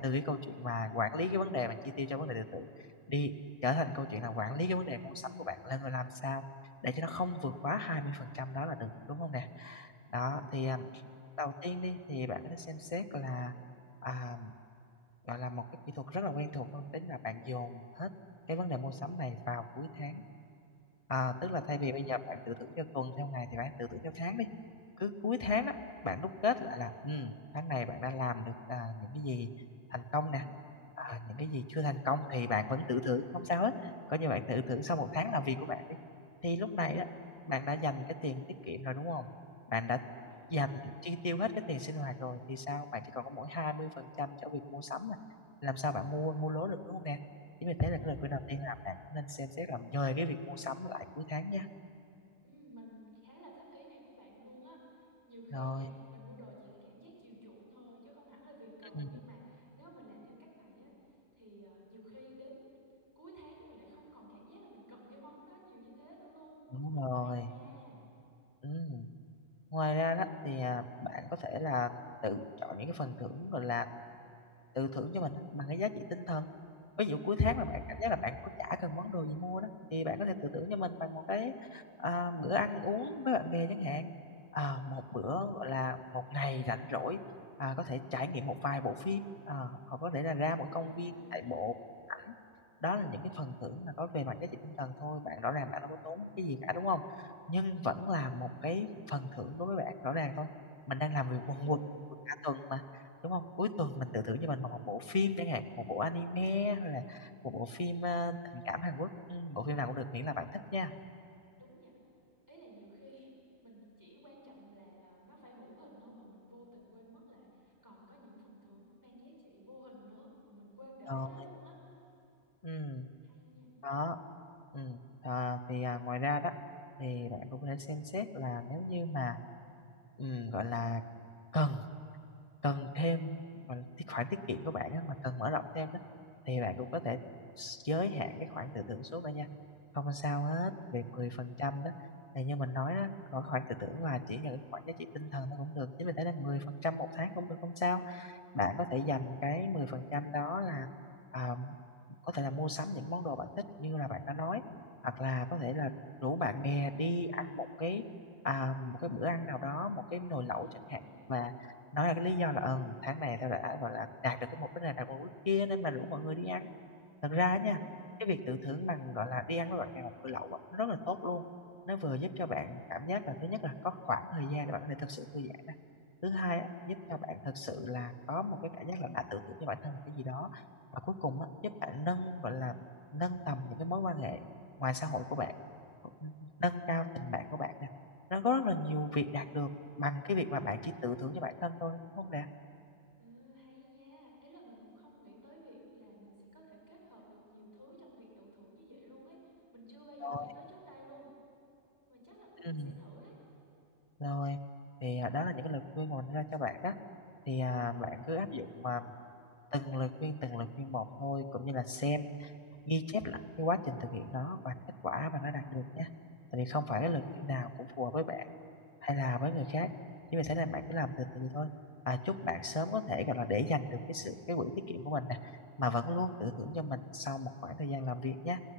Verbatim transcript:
từ cái câu chuyện mà quản lý cái vấn đề mà chi tiêu cho vấn đề tiền tưởng đi trở thành câu chuyện là quản lý cái vấn đề mua sắm của bạn lên, rồi làm sao để cho nó không vượt quá hai mươi phần trăm đó là được, đúng không nè? Đó, thì à, đầu tiên đi thì bạn có thể xem xét là à, gọi là một cái kỹ thuật rất là quen thuộc luôn, tính là bạn dồn hết cái vấn đề mua sắm này vào cuối tháng. À, tức là thay vì bây giờ bạn tự thưởng theo tuần, theo ngày thì bạn tự thưởng theo tháng đi. Cứ cuối tháng á, bạn đúc kết lại là ừ, tháng này bạn đã làm được à, những cái gì thành công nè, à, những cái gì chưa thành công thì bạn vẫn tự thưởng, không sao hết. Coi như bạn tự thưởng sau một tháng làm việc của bạn đi. Thì lúc này á, bạn đã dành cái tiền tiết kiệm rồi, đúng không? Bạn đã dành chi tiêu hết cái tiền sinh hoạt rồi thì sao? Bạn chỉ còn có mỗi hai mươi phần trăm cho việc mua sắm này. Làm sao bạn mua mua lố được, đúng không nè? Chính vì thế là cái lời khuyên đầu tiên là bạn nên xem xét làm dời cái việc mua sắm lại cuối tháng nha. Ừm, mình khá là thích ý này của bạn luôn á. Nhiều khi Rồi, nha, mình mua đồ chỉ là cảm giác chiều chuộng thôi chứ không hẳn là vì cần, ừm, nhưng mà nếu mình làm theo cách này á, thì, ờ, nhiều khi đến cuối tháng mình lại không còn cảm giác là mình cần cái món đó nhiều như thế nữa luôn. đúng Hay rồi. nha! Ừm. Ngoài ra đó thì, à, bạn có thể là tự chọn những cái phần thưởng, gọi là, tự thưởng cho mình bằng cái giá trị tinh thần. Ví dụ cuối tháng mà bạn cảm giác là bạn cũng chả cần món đồ gì mua đó, thì bạn có thể tự thưởng cho mình bằng một cái, à, bữa ăn uống với bạn bè chẳng hạn. Ờ, một bữa, gọi là, một ngày rảnh rỗi, à, có thể trải nghiệm một vài bộ phim, ờ, hoặc có thể là ra một công viên chạy bộ, ảnh. Đó là những cái phần thưởng mà có về mặt giá trị tinh thần thôi, bạn rõ ràng bạn đâu có tốn cái gì cả, đúng hông? Nhưng vẫn là một cái phần thưởng đối với bạn, rõ ràng thôi. Mình đang làm việc quần quật quật cả tuần mà, đúng hông? Cuối tuần mình tự thưởng cho mình bằng một bộ phim chẳng hạn, một bộ anime hay là một bộ phim, ơ, tình cảm Hàn Quốc, ừm, bộ phim nào cũng được miễn là bạn thích nha. Đúng nhỉ? Ý là nhiều khi mình chỉ quan trọng là nó phải hữu hình thôi mà mình vô tình quên mất là còn có những phần thưởng mang giá trị vô hình nữa mà mình quên để đó Rồi, luôn á. ừm, Hay nha. đó, ừm, ờ, thì, à, ngoài ra đó, thì bạn cũng có thể xem xét là nếu như mà, ừm, gọi là, cần cần thêm, gọi là, cái khoản tiết kiệm của bạn á, mà cần mở rộng thêm đó, thì bạn cũng có thể s giới hạn cái khoản tự thưởng xuống đó nha. Không sao hết, việc mười phần trăm đó, thì như mình nói á, có khoản tự thưởng là chỉ là cái khoản giá trị tinh thần thôi cũng được, chứ mình thấy là mười phần trăm một tháng cũng được, không sao. Bạn có thể dành cái mười phần trăm đó là, à, có thể là mua sắm những món đồ bạn thích như là bạn đã nói, hoặc là có thể là rủ bạn bè đi ăn một cái, à, một cái bữa ăn nào đó, một cái nồi lẩu chẳng hạn, và nói ra cái lý do là "Ừ, tháng này tao đã, gọi là, đạt được cái mục đích này, đạt được mục đích kia nên mà rủ mọi người đi ăn." Thật ra á nha, cái việc tự thưởng bằng, gọi là, đi ăn với bạn bè một bữa lẩu á, nó rất là tốt luôn. Nó vừa giúp cho bạn cảm giác là thứ nhất là có khoảng thời gian để bạn có thể thực sự thư giãn nè, thứ hai á, giúp cho bạn thực sự là có một cái cảm giác là đã tự thưởng cho bản thân một cái gì đó, và cuối cùng á, giúp bạn nâng, gọi là, nâng tầm những cái mối quan hệ ngoài xã hội của bạn, nâng cao tình bạn của bạn nè. Nó có rất là nhiều việc đạt được bằng cái việc mà bạn chỉ tự thưởng cho bản thân thôi, đúng hông nè? Ừ, hay nha. Ý là mình cũng không nghĩ tới việc là mình sẽ có thể kết hợp được nhiều thứ trong việc tự thưởng như vậy luôn ấy. Mình chưa bao giờ Rồi, nghĩ tới trước đây luôn, mà chắc là mình ừm. sẽ thử đấy. Rồi, thì, à, đó là những cái lời khuyên mà mình đưa ra cho bạn đó. Thì, à, bạn cứ áp dụng, mà từng lời khuyên, từng lời khuyên một thôi, cũng như là xem, ghi chép lại cái quá trình thực hiện nó và kết quả mà nó đạt được nha. Tại vì không phải cái lời khuyên nào cũng phù hợp với bạn hay là với người khác, chính vì thế nên bạn cứ làm từ từ thôi. À, chúc bạn sớm có thể, gọi là, để dành được cái sự cái quỹ tiết kiệm của mình nè, mà vẫn luôn tự thưởng cho mình sau một khoảng thời gian làm việc nhá.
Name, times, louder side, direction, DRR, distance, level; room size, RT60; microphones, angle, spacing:
voice 1, 0.0-2.7 3.1-3.3 3.6-6.4 6.8-10.9 11.4-13.5 14.0-14.5 15.2-15.7 15.9-18.1 18.5-20.2 21.1-24.5 25.0-25.8 26.0-29.5 29.9-30.4 31.0-33.7 34.1-36.0 36.4-37.1 37.5-39.3 39.7-40.1 40.5-45.2 45.6-47.2 47.6-51.7 55.5-55.9 58.9-59.1 66.7-67.5 68.6-69.1 69.7-73.9 74.7-76.5 77.0-84.1 84.5-87.2 87.6-91.7 92.1-92.3 92.8-100.5 100.9-101.8 102.3-111.0 121.1-121.3 122.6-123.1 123.8-124.2 124.7-126.5 127.0-129.4 130.2-131.0 131.5-131.8 132.6-133.4 133.7-136.0 136.5-137.2 137.6-139.5 139.9-141.9 142.3-150.9 151.3-151.8 152.2-153.5 153.8-154.6 155.0-155.9 156.2-158.0 158.4-161.0 161.3-161.5 161.9-166.7 167.2-167.8 168.2-171.4 171.9-175.7 176.2-180.6 180.9-182.7 183.1-184.4 184.8-185.5 186.2-187.9 188.3-189.7 190.0-192.5 200.2-200.5 202.6-202.9 204.2-204.6 205.0-207.0 207.5-209.1 209.7-212.5 212.9-214.7 215.0-216.1 216.5-218.5 219.0-219.9 220.3-221.7 222.1-225.4 225.8-228.6, left 2 dB, 35° left, 9 dB, 1.0 m, -35 dB
voice 2, 10.6-11.0 21.2-21.7 30.2-30.4 40.0-40.4 47.7-48.2 52.4-62.7 63.2-66.6 67.1-68.0 84.7-85.1 90.5-91.6 101.2-101.9 111.6-112.0 112.5-113.3 113.6-121.7 123.2-123.7 136.8-137.0 160.5-161.4 167.5-167.9 193.2-201.3 202.1-203.4, equal, 15° right, -3 dB, 7.8 m, -55 dB
28.5 x 17.5 x 9.9 m, 2.6 s
omnidirectional pair, 1.2 m